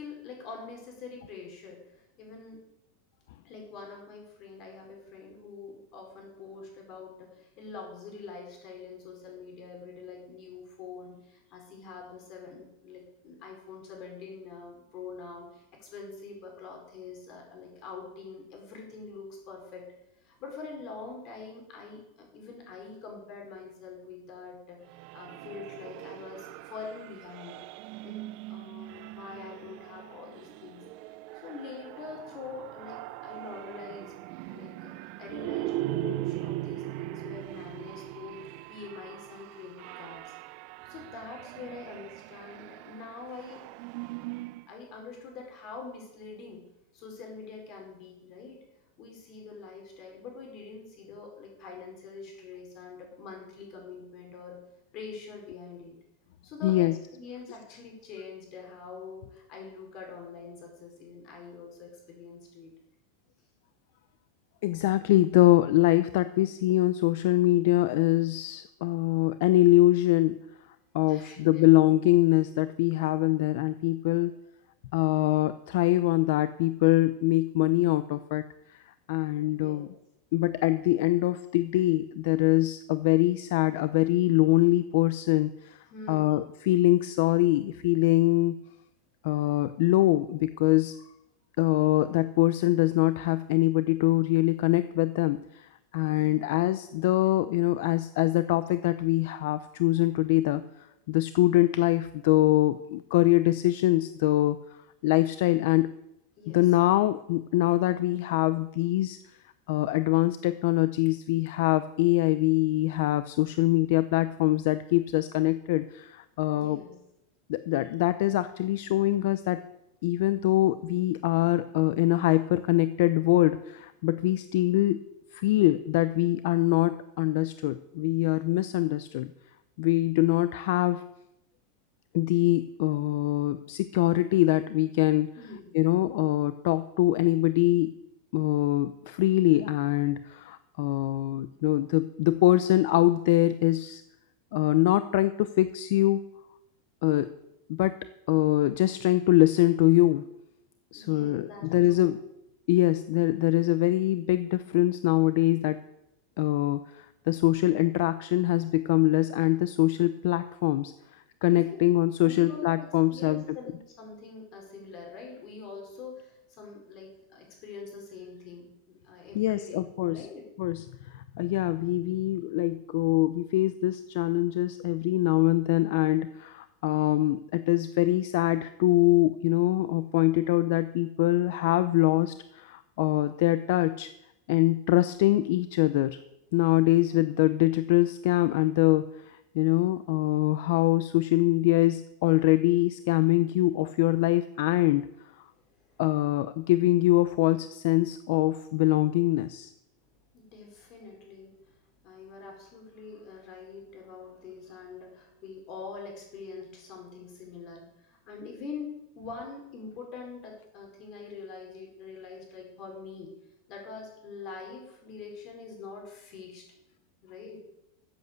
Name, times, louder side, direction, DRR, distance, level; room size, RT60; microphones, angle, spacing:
voice 1, 0.0-2.6 3.4-19.9 20.2-24.8 25.1-27.6 28.0-28.1 28.5-30.8 31.4-34.1 34.5-40.3 40.9-43.7 44.7-46.7 46.9-48.6 49.0-54.6 54.9-56.0 56.4-62.7 71.0-71.7 79.5-79.9 85.9-86.4 96.0-96.6 97.3-97.4 99.9-100.0 106.4-106.7 116.5-116.9 135.3-135.7 150.9-152.2 161.5-161.8 162.2-170.4 195.5-196.0 200.3-201.7 202.0-213.3 213.7-216.6 217.2-217.6, left 5 dB, 35° left, 1 dB, 4.9 m, -44 dB
sound 1, 24.9-44.7, right 17 dB, 45° right, 0.4 m, -40 dB
voice 2, 56.6-56.9 64.6-70.4 70.9-74.3 74.9-78.4 78.7-78.8 79.1-79.9 80.3-85.8 86.1-88.6 89.2-91.0 91.6-100.6 101.1-104.6 105.0-105.9 106.5-109.2 109.7-116.8 117.5-119.6 120.0-125.0 125.3-129.3 129.8-131.0 132.1-135.3 135.7-137.9 138.3-144.0 144.5-146.2 147.0-147.3 147.7-147.9 148.3-150.3 150.9-152.2 152.7-155.8 156.4-160.9 161.4-163.4 169.3-170.3 170.6-184.1 184.5-186.2 186.5-195.0 196.0-199.7, left 16 dB, 60° left, 13 dB, 0.6 m, -24 dB
13.5 x 8.0 x 8.2 m, 0.87 s
supercardioid pair, 165°, 0 cm